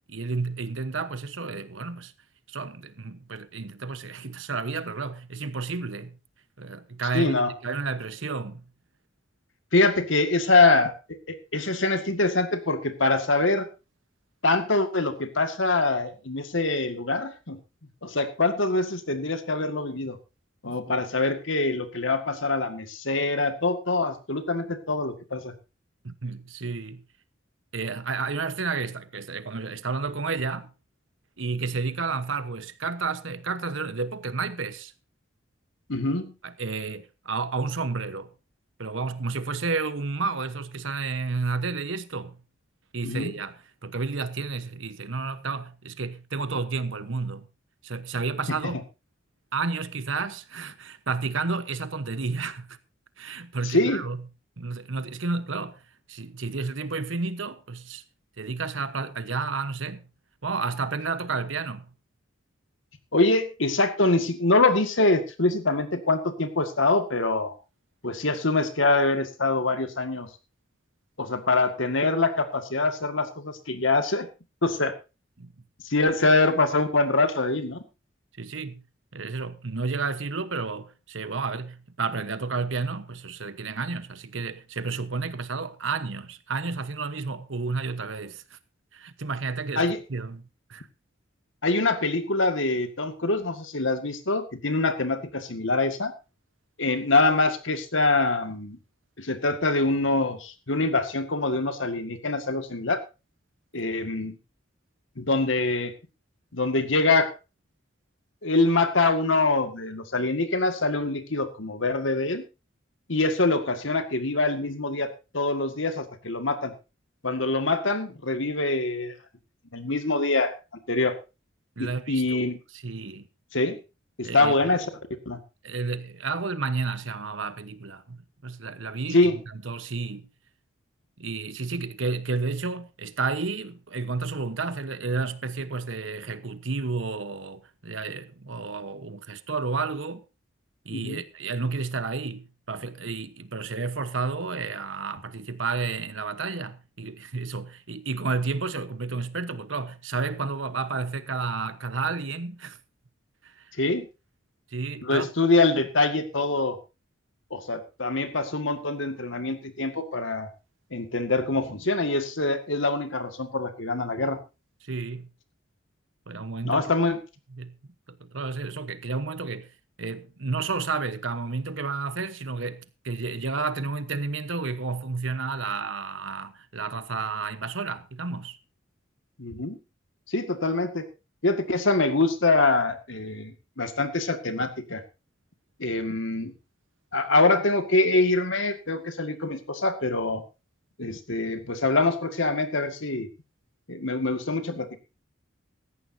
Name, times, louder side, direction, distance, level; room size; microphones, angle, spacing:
voice 1, 0.1-2.1 2.5-6.2 6.6-8.6 20.7-20.9 26.0-27.0 27.7-30.7 31.4-34.9 36.4-38.3 38.8-42.4 42.9-47.5 47.8-48.8 49.5-52.8 53.2-54.3 54.6-55.8 56.1-58.0 58.4-60.1 60.4-61.9 75.4-75.5 76.2-76.4 78.4-78.8 79.1-88.6 88.9-90.9 121.8-122.4 122.7-123.3 124.2-124.5 125.6-130.3 131.2-140.2 140.8-152.8 153.4-153.6 154.7-155.3 164.8-165.3 166.3-166.8 167.5-167.8 168.1-169.7 170.0-178.6, right 4 dB, 80° right, 1.1 m, -31 dB
voice 2, 7.1-7.5 9.7-10.9 11.3-13.7 14.4-17.6 18.0-20.2 20.6-25.5 35.9-36.3 43.0-43.3 48.5-48.7 53.6-54.0 63.1-67.5 68.0-70.3 71.2-74.3 74.6-74.9 75.8-77.8 89.8-90.0 91.6-96.1 96.8-98.8 99.2-103.0 103.7-104.4 105.2-105.9 106.5-107.3 108.4-112.4 113.1-116.7 117.2-119.1 119.7-120.5 120.9-121.1 121.8-122.6 123.5-123.8 124.2-124.9 125.3-125.4 129.1-129.4 140.9-141.2 153.8-154.1 155.0-156.8 157.5-160.5 160.9-164.4 166.6-167.2 179.4-179.8 180.3-181.0 181.4-185.0 185.8-186.5 187.1-190.4 191.0-193.3 193.9-195.0, left 3 dB, 75° left, 2.0 m, -24 dB
17.0 x 14.0 x 2.8 m
head